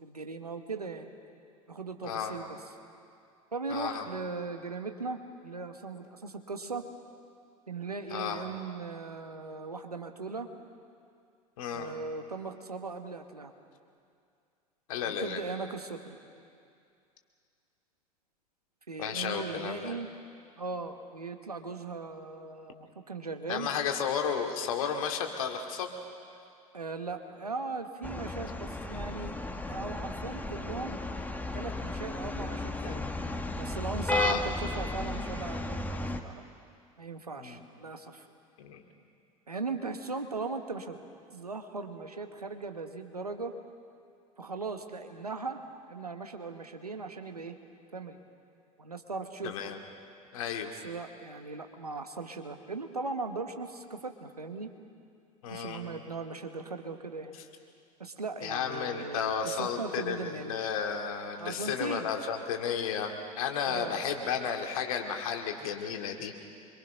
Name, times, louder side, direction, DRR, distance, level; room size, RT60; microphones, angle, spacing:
voice 1, 0.0-1.1 1.7-2.6 3.5-6.8 7.7-10.5 11.7-13.5 15.0-16.2 18.9-20.1 20.6-23.7 26.7-29.3 29.7-31.0 31.5-33.1 33.6-36.4 37.0-38.3 39.5-41.0 41.3-43.5 44.4-47.5 47.9-48.2 48.8-49.6 50.7-54.7 55.5-57.3 58.0-60.6 61.4-62.1 63.7-64.3, right 4 dB, 90° right, 7 dB, 1.3 m, -38 dB
voice 2, 3.7-4.1 8.1-8.4 11.6-11.9 14.9-15.4 19.0-19.9 23.5-25.9 32.4-32.5 32.8-32.9 34.1-34.4 37.4-37.6 38.6-38.8 49.4-49.8 50.3-50.7 55.4-55.8 58.4-66.3, left 7 dB, 65° left, 3 dB, 2.3 m, -33 dB
sound 1, 28.0-36.2, left 1 dB, 10° left, 1.5 m, -34 dB
25.5 x 23.5 x 5.7 m, 2.4 s
figure-of-eight pair, 75°, 19 cm